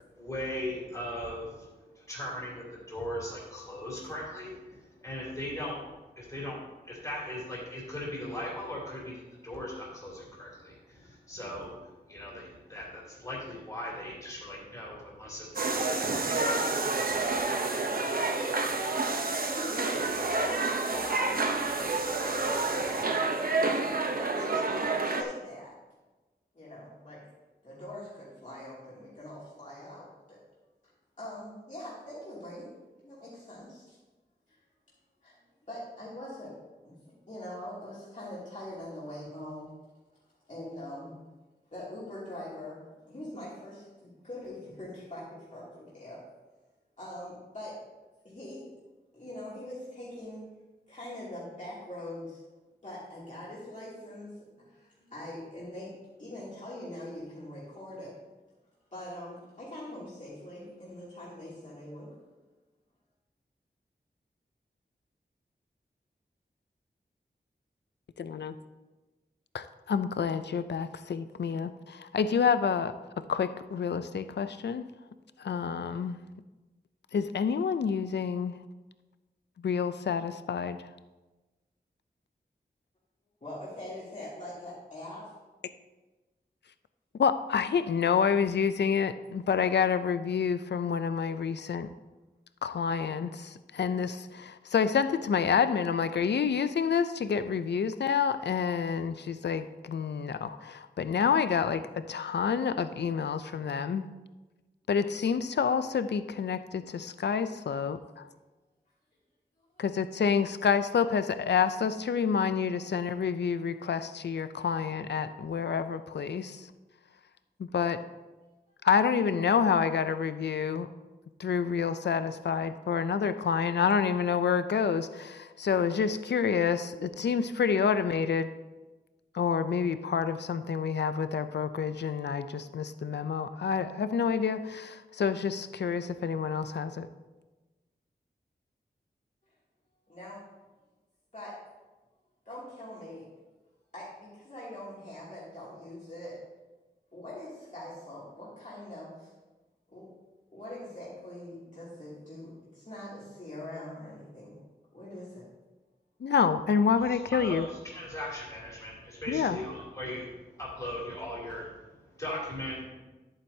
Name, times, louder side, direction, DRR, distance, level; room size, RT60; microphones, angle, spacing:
voice 1, 0.2-1.7 1.9-6.6 6.8-11.8 12.1-17.8 157.3-161.7 162.2-162.8, left 1 dB, 20° left, -6 dB, 2.9 m, -39 dB
sound 1, 15.6-25.2, right 3 dB, 55° right, 0.8 m, -29 dB
voice 2, 19.3-21.7 22.8-23.2 24.1-25.7 26.5-27.2 27.6-30.4 31.2-32.7 33.0-34.0 34.5-34.6 35.2-35.4 35.7-36.5 36.8-36.9 37.3-39.7 40.5-41.2 41.7-46.3 47.0-47.8 48.2-48.6 49.1-50.5 50.9-52.4 52.8-55.9 56.2-58.3 58.9-62.1 83.4-85.3 140.1-140.4 141.3-141.6 142.4-143.2 143.9-146.4 147.1-149.3 149.9-150.1 150.5-154.6 154.9-155.4, left 1 dB, 45° left, -9 dB, 2.6 m, -43 dB
voice 3, 68.2-68.6 69.5-74.9 75.4-76.2 77.1-78.6 79.6-80.9 87.2-91.9 92.6-104.1 104.9-108.3 109.8-116.7 117.6-118.0 118.8-120.9 121.4-128.5 129.3-137.1 156.2-157.7 159.3-159.6, left 6 dB, 80° left, 12 dB, 0.4 m, -28 dB
10.5 x 8.8 x 2.7 m, 1.2 s
wide cardioid pair, 80°, 17 cm